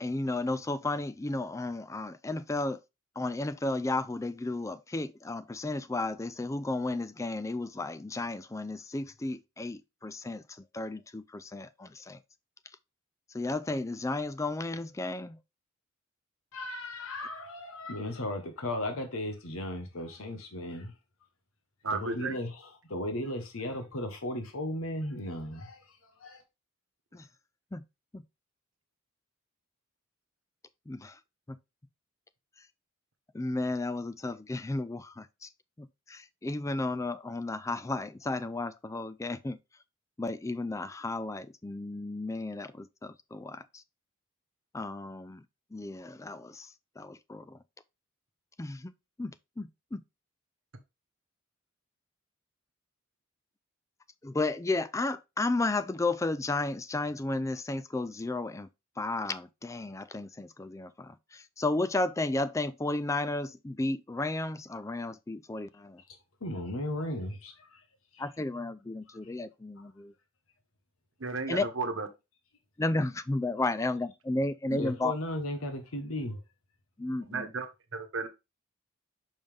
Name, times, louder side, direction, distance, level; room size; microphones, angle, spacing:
voice 1, 0.0-2.8 3.2-10.4 10.7-12.2 13.3-15.4 27.1-27.2 27.7-27.8 28.1-28.2 30.9-31.1 33.3-35.5 36.1-39.6 40.2-43.6 44.7-45.4 45.7-46.7 47.0-47.6 48.6-48.9 49.2-49.3 49.6-50.0 54.2-58.7 59.0-66.0 68.2-70.1 71.5-71.7 72.8-75.1 77.0-77.5, left 2 dB, 15° left, 0.4 m, -33 dB
voice 2, 16.5-20.9 21.9-26.4 66.4-67.8 68.1-68.3 69.8-69.9 73.8-73.9 74.7-76.4, left 1 dB, 80° left, 1.2 m, -36 dB
voice 3, 21.8-22.3 71.2-72.1 77.2-78.3, right 4 dB, 65° right, 1.1 m, -34 dB
5.4 x 5.3 x 3.5 m
head